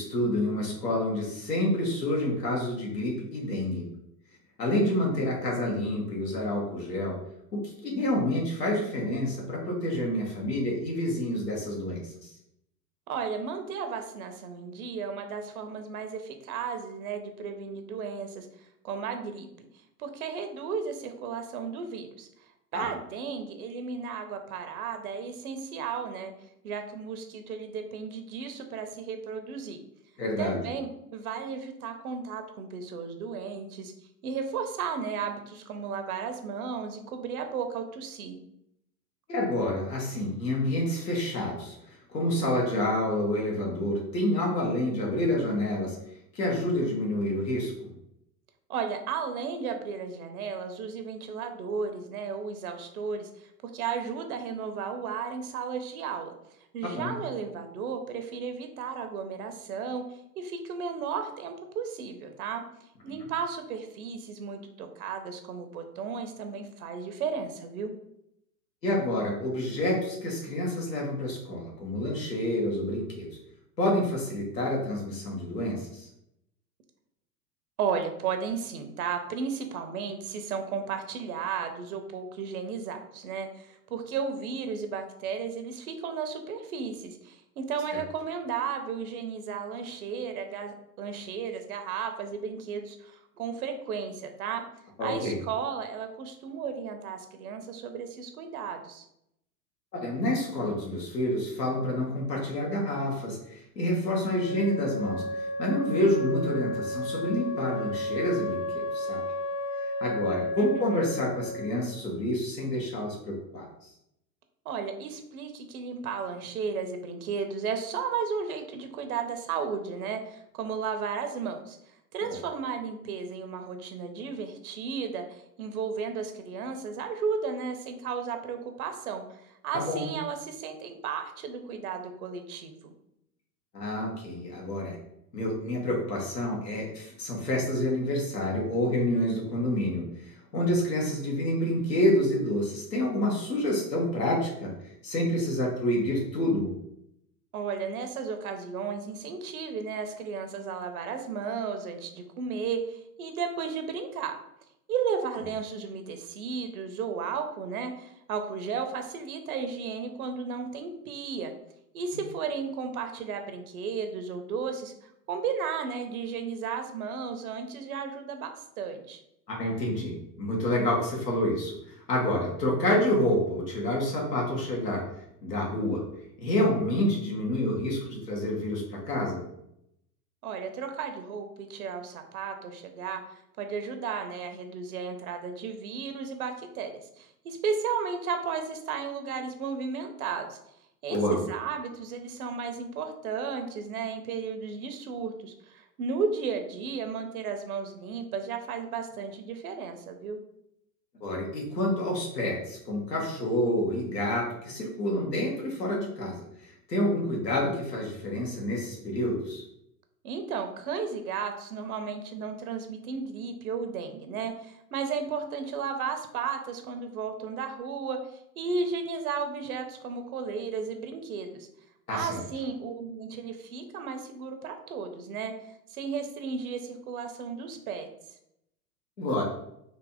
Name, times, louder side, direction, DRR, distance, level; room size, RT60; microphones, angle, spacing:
voice 1, 0.0-3.9 4.6-7.2 7.5-12.3 22.7-22.9 30.2-30.7 39.3-46.0 46.3-47.7 56.9-57.1 63.1-63.2 68.8-73.3 73.8-76.1 87.9-88.0 95.0-95.4 99.9-109.2 110.0-113.7 129.7-130.1 133.7-135.0 135.3-140.1 140.5-144.7 145.0-146.7 169.5-175.0 175.4-176.0 176.4-179.4 191.1-191.4 201.2-206.4 206.9-209.6 222.1-222.4 229.2-229.4, left 1 dB, 80° left, -2 dB, 1.6 m, -28 dB
voice 2, 13.1-18.5 18.8-19.5 20.0-22.3 22.7-26.3 26.6-29.8 30.4-33.9 34.2-38.4 48.7-53.3 53.6-56.3 56.7-60.0 60.4-62.6 63.0-67.9 77.8-94.6 95.0-99.0 110.6-111.0 114.6-121.8 122.1-132.9 147.5-154.3 154.9-161.5 161.9-169.2 180.4-186.9 187.2-190.6 191.0-200.4 210.2-218.2 218.6-221.7 222.1-225.5 225.9-228.1, right 6 dB, 60° right, 6 dB, 0.9 m, -34 dB
Wind instrument woodwind instrument, 104.3-112.0, left 1 dB, 45° left, 1.3 m, -33 dB
4.0 x 2.8 x 3.6 m, 0.77 s
figure-of-eight pair, 95°, 49 cm